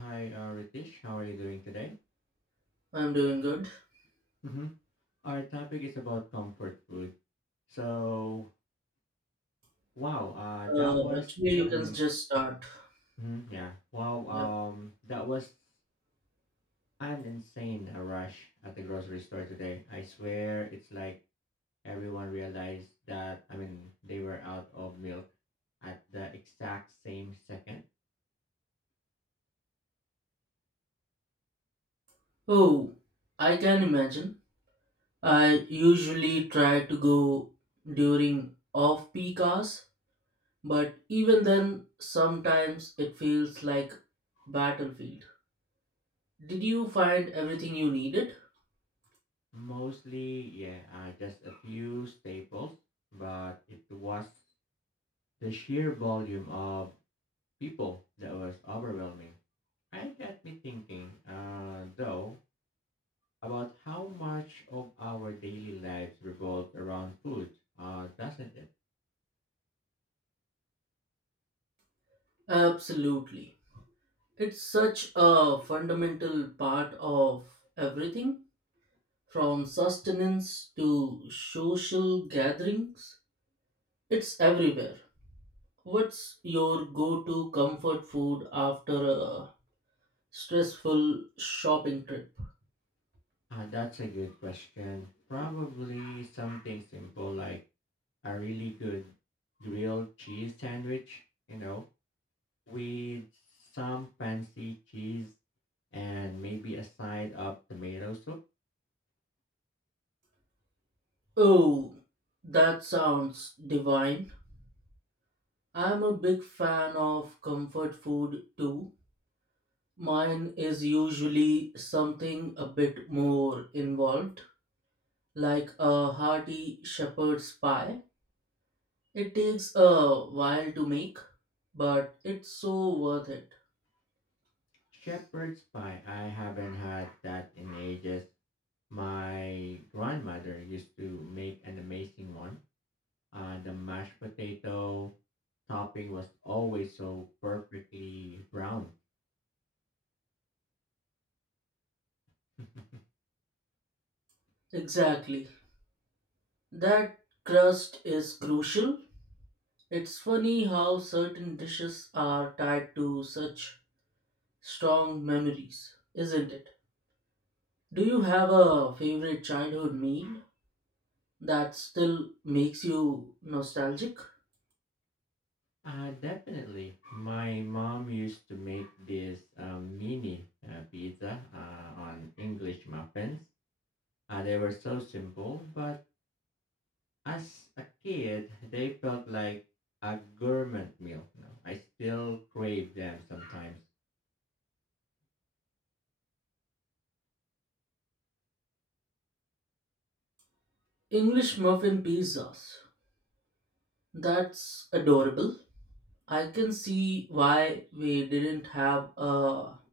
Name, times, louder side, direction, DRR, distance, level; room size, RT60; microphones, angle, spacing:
voice 1, 0.0-1.9 4.4-4.7 5.2-7.1 7.7-8.5 10.0-11.3 11.6-11.9 13.2-15.5 17.0-21.1 21.8-25.2 25.8-26.3 26.6-26.8 27.0-27.8 49.5-52.7 53.1-53.5 53.9-54.3 55.4-56.9 57.6-59.3 59.9-62.4 63.4-67.5 67.8-68.6 93.5-97.6 98.2-99.1 99.6-101.2 101.5-101.8 102.7-103.2 103.7-105.3 105.9-108.4 134.9-138.2 138.9-142.6 143.3-145.1 145.7-148.9 170.2-170.3 175.8-183.4 184.3-186.0 187.2-187.6 188.0-189.6 190.0-193.8, left 1 dB, 85° left, 0 dB, 1.0 m, -38 dB
voice 2, 2.9-3.8 10.7-12.8 14.3-14.5 32.5-32.9 33.4-34.3 35.2-37.4 37.8-39.8 40.6-43.9 44.5-45.2 46.4-48.3 72.5-73.5 74.4-77.4 77.8-78.4 79.3-83.1 84.1-84.9 85.9-89.5 90.3-92.2 111.4-111.9 112.4-114.2 115.7-118.8 120.0-124.3 125.4-128.0 129.1-131.1 131.7-133.4 154.7-155.5 156.7-157.1 157.5-159.0 159.9-163.7 164.6-165.9 166.1-166.6 167.9-170.4 171.4-174.3 201.1-202.8 204.1-205.6 206.3-209.7, equal, 45° right, 0 dB, 0.8 m, -28 dB
3.3 x 2.3 x 2.3 m, 0.27 s
head